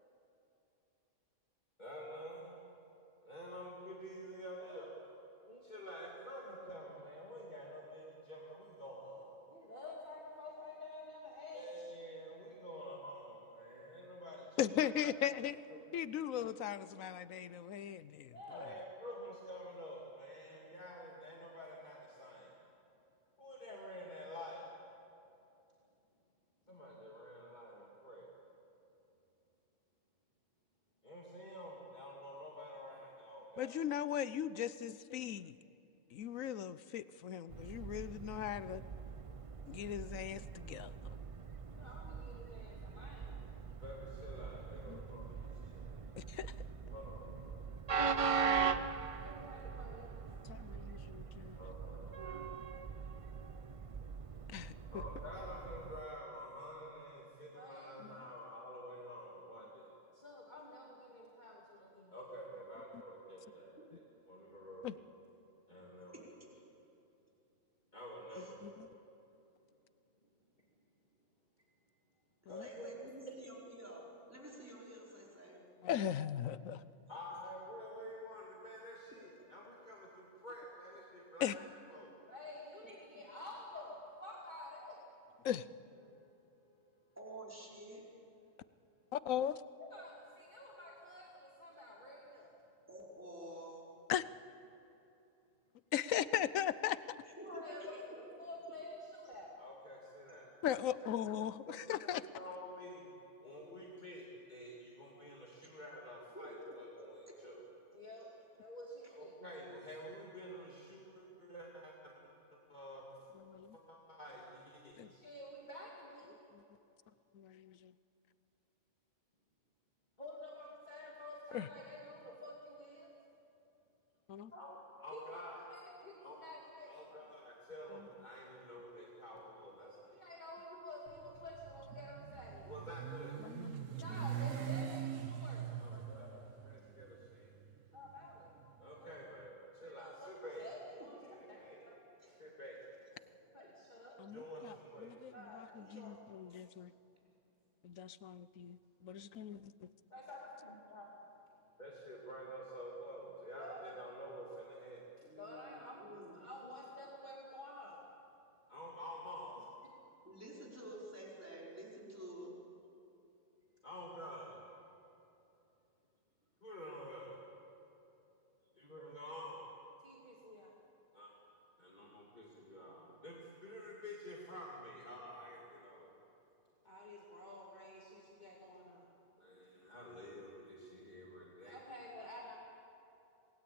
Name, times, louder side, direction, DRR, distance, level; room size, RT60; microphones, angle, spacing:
voice 1, 1.8-2.7 3.2-5.0 5.5-15.4 15.7-15.8 18.3-22.6 23.4-24.7 26.7-28.3 31.0-33.8 41.6-43.3 43.8-46.0 46.9-47.6 48.3-48.8 49.2-50.1 50.9-51.0 51.5-52.1 54.9-64.0 64.3-65.0 65.7-66.2 66.5-66.6 67.9-68.8 71.6-71.7 72.5-73.4 77.1-85.0 86.0-86.8 89.8-92.5 97.4-98.0 98.4-100.5 100.8-100.9 101.7-103.1 103.4-107.6 107.9-108.3 108.6-111.9 112.5-113.2 113.7-116.4 120.2-123.1 124.5-133.4 134.0-137.5 137.9-146.4 146.7-146.8 150.1-151.1 151.8-158.1 158.7-159.7 163.8-164.7 166.6-167.4 168.8-169.7 170.0-170.7 171.1-171.4 171.8-176.2 176.8-179.1 179.4-182.6, equal, 35° left, -4 dB, 2.8 m, -50 dB
voice 2, 14.6-15.6 15.9-18.3 33.6-35.5 36.1-38.8 39.7-41.0 44.9-45.0 46.3-46.5 48.4-48.6 50.5-51.6 54.5-54.7 64.8-64.9 68.6-68.7 72.5-72.6 75.8-76.8 81.4-81.5 85.4-85.7 89.1-89.6 94.1-94.2 95.9-97.0 100.6-102.2 113.5-113.8 115.0-115.1 116.5-116.6 117.3-117.9 121.5-121.7 124.3-124.5 133.4-133.9 144.2-144.7 145.0-146.9 147.8-149.9, left 10 dB, 85° left, 16 dB, 1.1 m, -38 dB
Train, 37.5-56.0, right 6 dB, 40° right, 0.5 m, -41 dB
voice 3, 72.6-75.6 87.2-88.1 92.9-93.9 97.2-97.9 105.6-105.7 106.3-107.4 141.0-141.4 145.9-146.1 155.2-156.3 160.2-162.6, right 1 dB, 10° right, -4 dB, 4.6 m, -51 dB
Motorcycle, 131.1-139.3, right 9 dB, 80° right, 1.4 m, -43 dB
26.5 x 20.0 x 8.7 m, 2.8 s
omnidirectional pair, 1.3 m